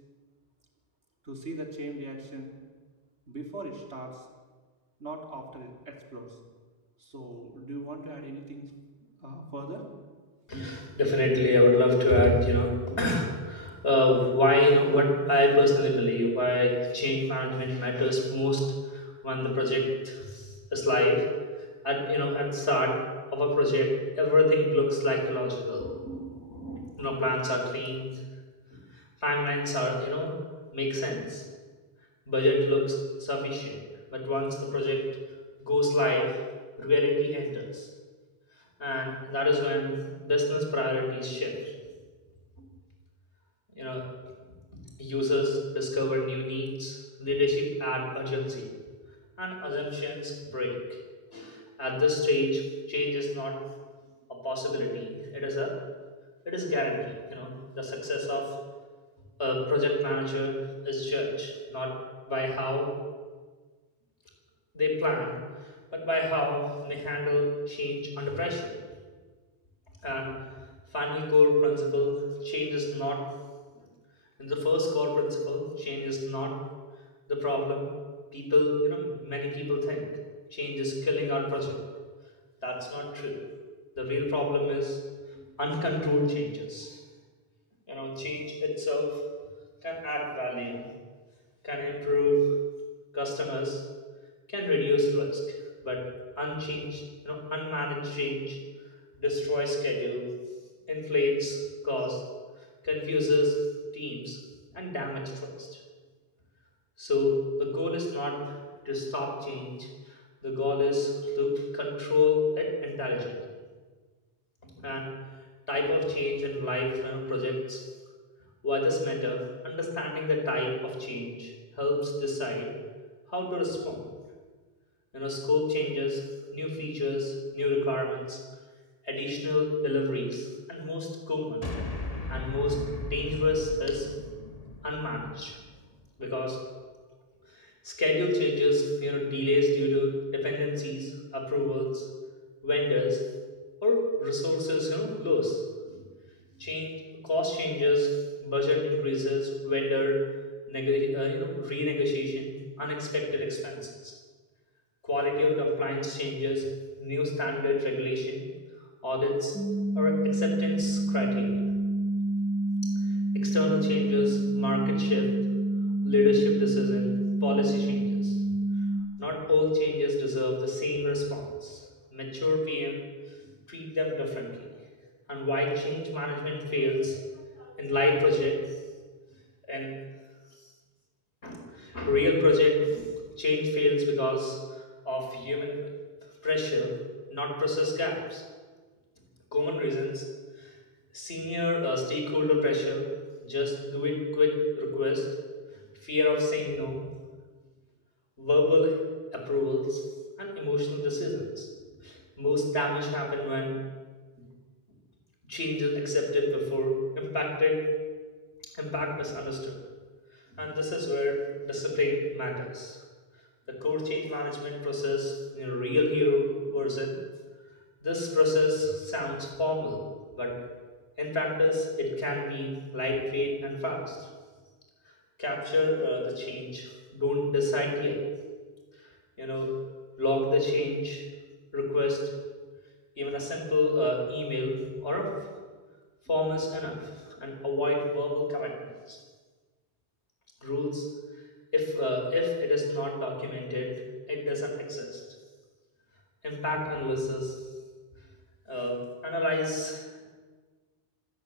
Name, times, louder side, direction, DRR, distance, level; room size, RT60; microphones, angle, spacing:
voice 1, 1.2-2.5 3.3-4.3 5.0-6.4 7.0-8.7 9.2-9.8, right 1 dB, 75° right, 2 dB, 3.4 m, -40 dB
voice 2, 10.5-21.3 21.8-23.0 23.3-28.1 28.7-28.8 29.2-30.3 30.7-31.5 32.3-33.8 34.1-35.1 35.6-36.4 36.8-37.9 38.8-41.7 43.8-44.0 45.0-48.7 49.4-50.8 51.3-53.6 54.3-55.8 56.5-58.6 59.4-60.6 60.9-62.0 62.3-63.0 64.7-65.4 65.6-68.7 70.0-70.4 70.9-73.3 74.4-76.6 77.3-77.9 78.3-80.0 80.5-81.8 82.6-83.4 84.0-85.0 85.6-87.0 87.9-89.2 89.8-90.9 91.6-92.5 93.1-93.8 94.5-95.6 95.8-96.0 96.4-98.6 99.2-100.3 100.9-102.2 102.8-103.6 103.9-104.4 104.7-105.2 105.6-105.8 107.0-108.6 108.9-109.9 110.4-113.4 114.8-115.1 115.7-117.8 118.6-122.7 123.3-124.0 125.1-126.2 126.5-128.4 129.0-131.7 132.3-134.1 134.8-135.6 136.2-136.6 137.6-142.1 142.6-143.2 143.8-146.0 146.6-147.0 147.2-150.2 150.7-154.2 155.0-156.6 157.0-158.5 159.0-159.6 160.0-161.6 163.3-165.3 166.0-167.1 167.4-168.4 169.2-171.8 172.1-173.0 173.7-174.7 175.3-177.3 177.6-178.8 179.7-179.9 181.4-183.1 183.4-185.9 186.4-186.9 187.3-188.4 189.5-190.3 190.6-190.7 191.1-193.1 193.4-195.3 196.0-197.1 198.4-199.0 199.3-200.0 200.4-201.7 202.0-203.8 205.5-207.8 208.8-209.8 210.6-213.0 213.7-217.2 218.0-220.0 220.3-220.6 221.2-224.3 225.4-228.2 229.4-229.7 230.2-231.3 231.7-232.2 233.2-234.8 235.0-235.3 236.3-238.8 239.1-239.2 240.6-241.1 241.7-243.9 244.3-245.2 246.4-247.5 248.7-250.2, left 2 dB, 75° left, 1 dB, 5.3 m, -28 dB
sound 1, 131.6-136.1, left 3 dB, 35° left, 1.6 m, -37 dB
sound 2, 159.5-169.0, right 1 dB, 5° right, 3.0 m, -28 dB
27.5 x 10.5 x 9.4 m, 1.4 s
omnidirectional pair, 1.2 m